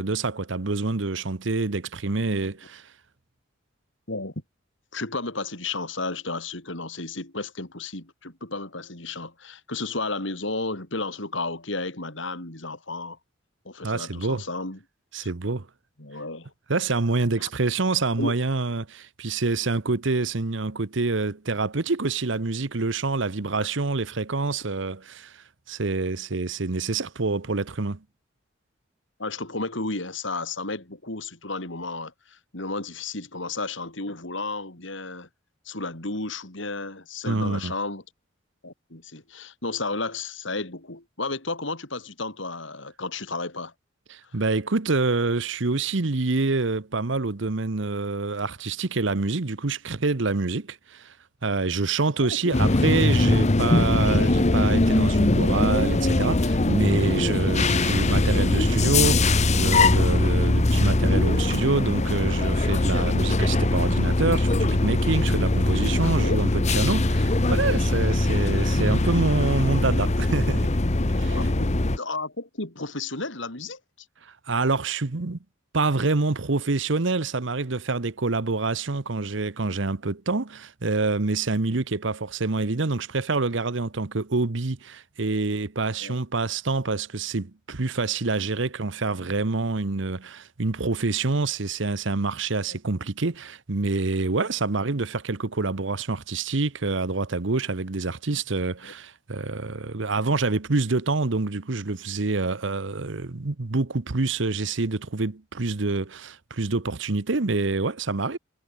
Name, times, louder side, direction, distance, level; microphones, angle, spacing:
voice 1, 0.0-2.9 13.8-14.4 15.1-15.7 16.7-28.0 37.3-37.7 44.1-51.1 51.4-70.7 71.2-71.4 74.2-75.4 75.7-108.4, right 3 dB, 65° right, 1.0 m, -26 dB
voice 2, 4.9-13.2 13.6-14.8 15.2-15.3 16.0-16.5 17.4-17.5 18.2-18.3 23.6-23.7 29.2-35.3 35.7-38.0 38.6-43.7 52.2-52.6 66.0-66.4 71.3-73.8 86.0-86.2 98.8-98.9, left 3 dB, 65° left, 4.2 m, -33 dB
sound 1, 52.5-72.0, left 2 dB, 35° left, 1.0 m, -21 dB
head